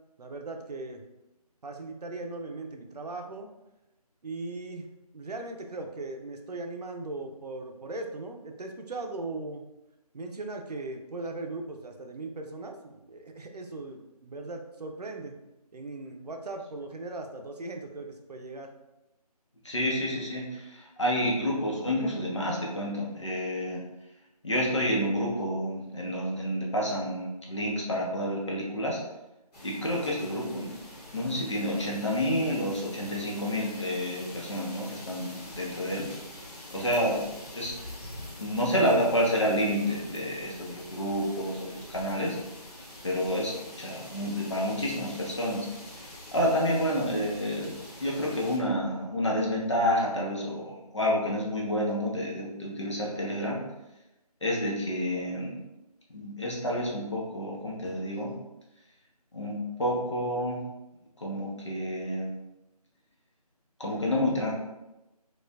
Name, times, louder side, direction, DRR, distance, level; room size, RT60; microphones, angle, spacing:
voice 1, 0.2-1.0 1.6-3.5 4.2-4.9 5.1-9.6 10.1-15.4 15.7-18.7, right 2 dB, 80° right, 4 dB, 0.6 m, -38 dB
voice 2, 19.6-23.8 24.4-29.0 29.6-30.7 31.1-36.1 36.7-37.2 37.5-37.7 38.4-42.4 43.0-46.0 46.3-47.7 48.0-53.6 54.4-55.6 56.1-58.3 59.3-60.6 61.2-62.3 63.8-64.5, equal, 45° left, -3 dB, 0.8 m, -29 dB
sound 1, 29.5-48.6, left 1 dB, 85° left, 1.2 m, -45 dB
4.4 x 2.4 x 2.3 m, 0.95 s
figure-of-eight pair, 180°, 20 cm